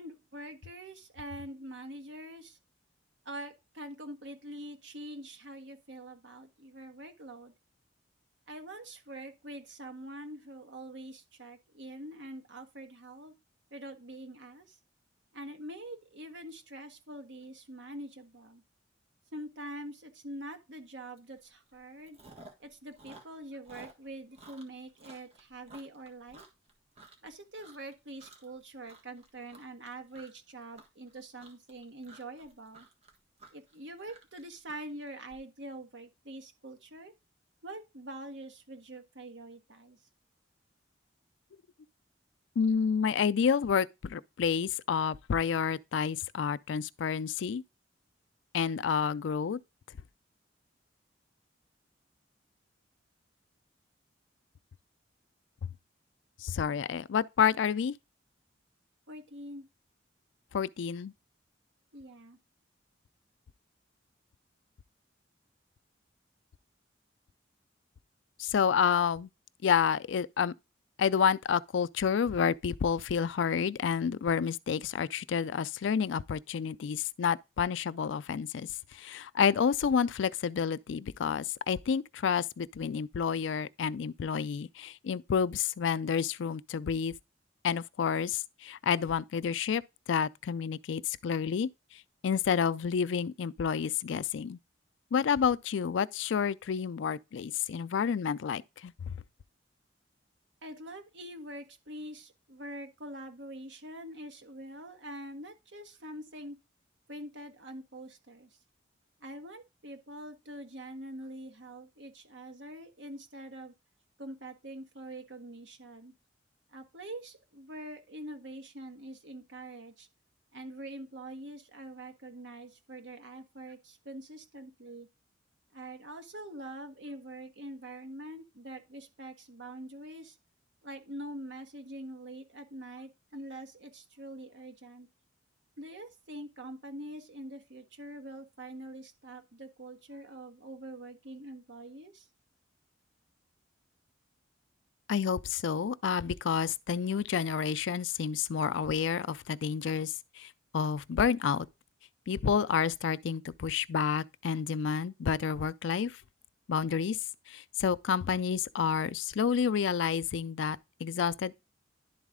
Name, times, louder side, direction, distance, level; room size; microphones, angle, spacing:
voice 1, 0.0-2.6 3.2-7.5 8.5-13.3 13.7-14.8 15.3-18.6 19.3-22.2 22.6-26.4 27.2-32.9 33.5-37.1 37.6-40.0 59.1-59.7 61.9-62.4 100.6-106.6 107.1-108.5 109.2-113.7 114.2-116.1 116.7-120.1 120.5-125.1 125.7-130.4 130.8-135.1 135.8-142.3, right 1 dB, 75° right, 1.4 m, -45 dB
Chewing mastication, 21.2-21.4 21.7-22.7 22.9-27.3 27.6-27.9 28.2-28.6 28.8-35.4, right 2 dB, 35° right, 1.5 m, -54 dB
voice 2, 42.6-47.6 48.5-49.6 56.4-58.0 60.5-61.1 68.4-69.3 69.6-70.5 71.0-87.1 87.6-89.8 90.1-91.7 92.2-94.6 95.1-98.9 145.1-151.7 152.3-156.2 156.7-157.2 157.5-161.5, left 7 dB, 80° left, 0.4 m, -29 dB
11.0 x 4.1 x 3.6 m
head